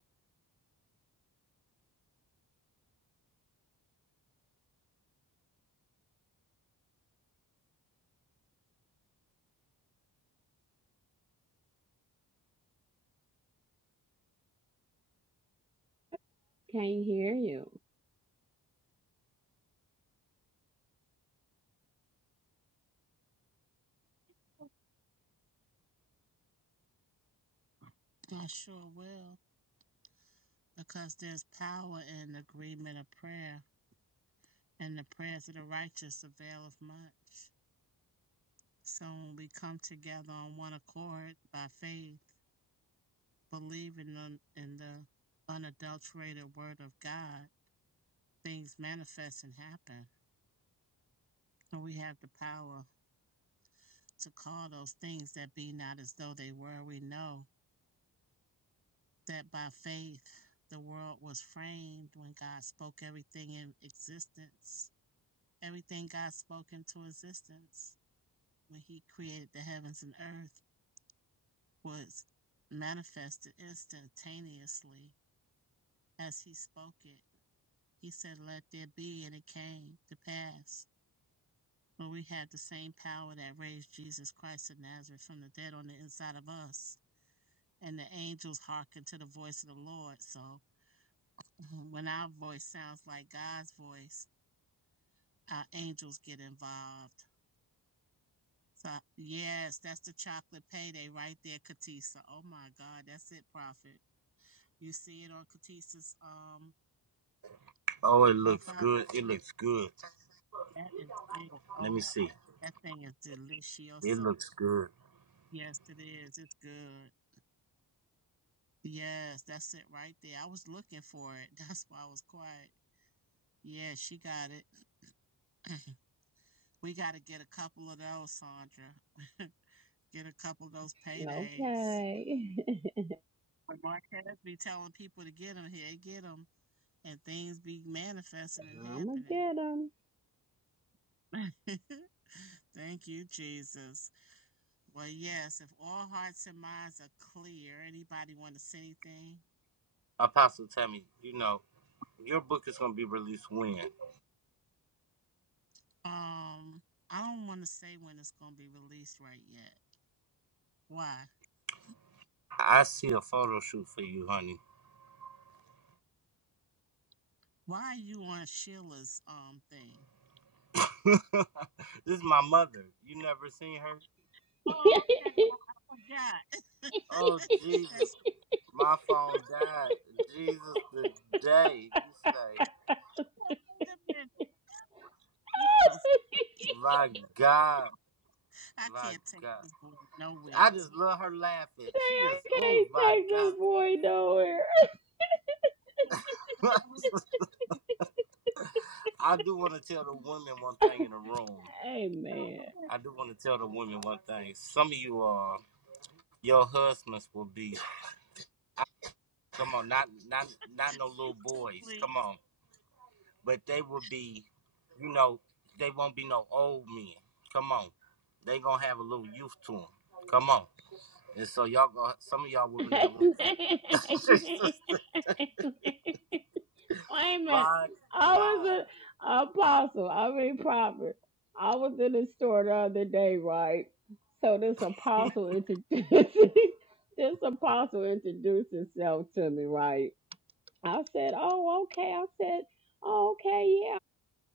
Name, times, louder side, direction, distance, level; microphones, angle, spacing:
voice 1, 16.7-17.6 131.2-133.2 138.8-139.9 174.8-175.5 177.2-178.1 178.5-178.6 179.9-180.3 180.7-180.8 181.3-181.4 181.9-183.3 185.5-186.8 191.9-196.0 199.0-199.1 200.8-201.1 201.6-202.5 222.8-224.7 225.1-226.4 227.1-227.7 228.1-231.1 231.6-233.9 234.4-236.8 237.2-240.1 240.8-242.6 243.0-244.0, right 2 dB, 15° right, 0.8 m, -28 dB
voice 2, 28.3-29.4 30.8-33.6 34.8-37.5 38.8-42.2 43.5-45.1 45.5-47.5 48.4-50.1 51.7-52.8 53.8-57.4 59.3-64.9 65.6-67.9 68.7-70.5 71.8-72.2 72.7-75.1 76.2-77.2 78.0-80.0 80.2-80.8 82.0-86.9 87.8-90.6 91.6-94.2 95.5-97.1 98.8-104.0 104.4-106.7 108.4-108.9 109.2-109.3 110.7-112.3 112.6-114.3 115.5-117.1 118.8-122.7 123.6-125.1 125.6-126.0 126.8-129.9 130.1-132.0 133.7-136.5 137.0-139.4 141.3-144.4 144.9-149.4 156.0-156.8 157.1-159.7 160.9-161.3 167.7-170.0 174.7-175.3 175.9-177.5 177.9-178.1 179.3-179.7 182.6-182.7 183.4-184.9 185.6-186.0 188.5-190.7 196.0-196.2 196.7-197.1 197.7-197.8 202.3-202.9 209.9-210.0 210.9-212.1 214.0-214.1, right 3 dB, 30° right, 7.9 m, -45 dB
voice 3, 107.9-109.9 110.5-111.4 111.7-112.3 114.0-114.9 150.2-151.6 152.2-154.1 161.7-161.8 162.5-164.6 165.2-165.4 170.7-174.0 177.1-178.0 178.7-180.0 180.3-181.1 181.4-181.9 182.3-182.6 186.7-187.9 188.9-189.1 189.4-189.6 190.5-193.5 196.1-196.2 196.6-196.8 197.1-197.2 198.0-198.1 198.6-201.7 202.9-205.6 205.9-206.0 206.4-208.4 208.8-209.1 209.5-212.3 213.4-214.4 215.0-215.4 215.8-217.1 217.5-217.9 218.4-219.9 220.1-220.7 220.9-223.3 223.9-225.0 225.3-225.4 225.8-225.9 226.9-227.2 227.5-227.9 228.3-228.7 235.2-235.3, right 6 dB, 55° right, 5.6 m, -31 dB
cardioid pair, 75°, 41 cm